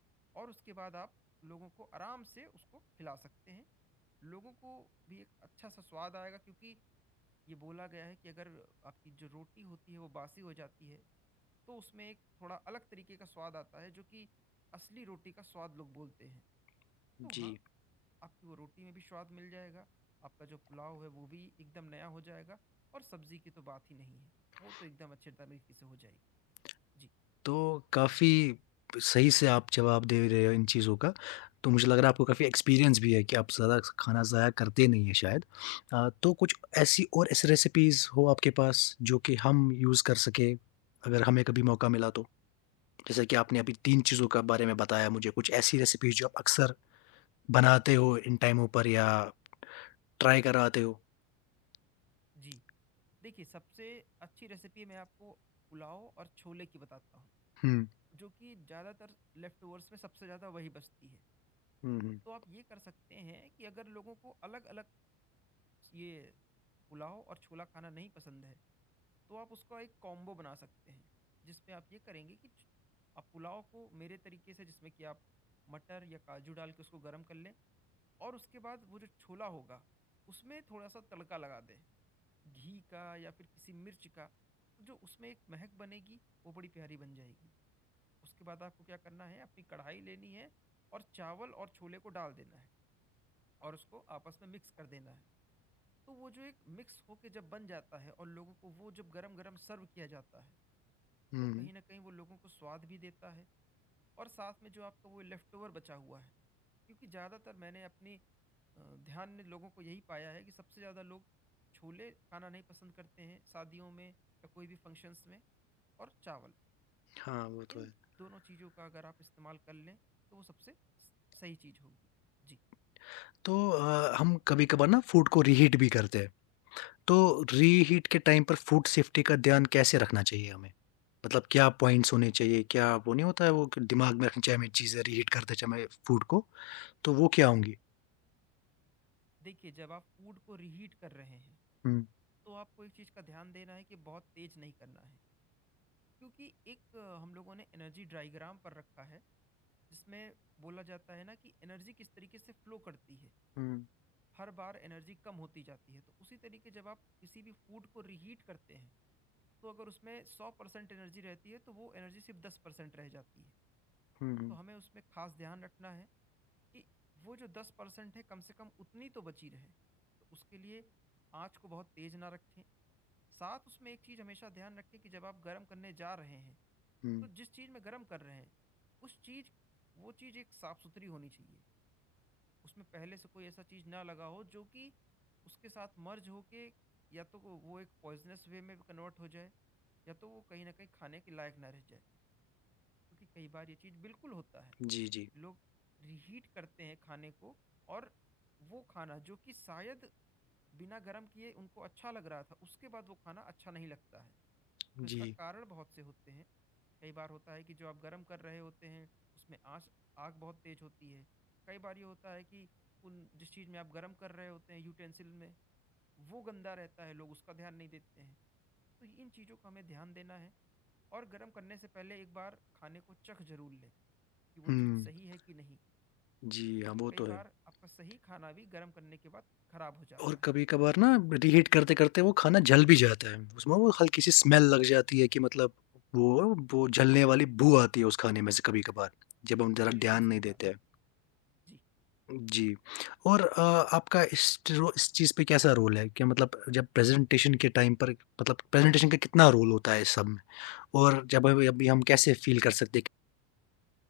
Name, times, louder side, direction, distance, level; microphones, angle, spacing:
voice 1, 0.3-1.1 1.4-3.7 4.2-6.8 7.5-11.0 11.7-14.3 14.7-16.4 17.2-17.6 18.2-19.9 20.2-22.6 22.9-24.3 24.6-26.2 26.9-27.1 52.3-52.6 53.2-55.4 55.7-57.3 58.1-61.2 62.2-64.9 65.8-66.3 66.9-68.6 69.3-71.1 71.4-72.4 73.1-75.2 75.7-77.6 78.2-79.8 80.3-81.8 82.4-84.3 84.8-87.5 88.2-90.5 90.9-92.7 93.6-95.2 96.1-100.5 101.4-103.5 104.2-106.3 106.9-108.2 108.7-111.2 111.7-114.1 114.5-115.4 116.0-116.5 117.7-120.0 120.3-122.0 122.4-122.6 139.4-141.6 142.4-145.2 146.2-149.2 149.9-153.3 154.3-158.9 159.6-163.5 164.5-166.1 166.7-166.8 167.2-169.7 170.3-170.9 171.3-172.4 173.3-176.6 177.2-178.5 179.0-179.5 179.9-181.6 182.6-184.9 185.5-186.7 187.1-189.5 190.1-192.0 193.1-194.7 195.3-195.6 196.0-197.6 197.9-198.1 198.6-200.1 200.7-204.3 205.0-206.5 207.0-209.1 209.4-209.9 210.2-211.3 211.7-212.7 213.0-215.6 216.2-218.4 219.0-220.5 221.1-223.9 224.6-225.8 226.9-227.5 227.8-229.4 229.7-230.5 239.8-240.6 241.7-241.8, right 1 dB, 5° right, 3.2 m, -54 dB
voice 2, 27.4-28.6 28.9-40.6 41.0-42.3 43.1-46.7 47.5-49.3 49.6-49.9 50.2-51.0 57.6-57.9 61.8-62.2 101.3-101.7 117.2-117.8 123.0-126.3 126.7-130.7 131.2-137.7 141.8-142.1 153.6-153.8 164.2-164.5 177.0-177.3 194.8-195.3 205.0-205.3 224.7-225.1 226.4-227.4 230.2-235.7 236.1-239.1 239.4-240.8 242.3-253.1, left 40 dB or more, 60° left, 0.8 m, -27 dB
supercardioid pair, 140°, 37 cm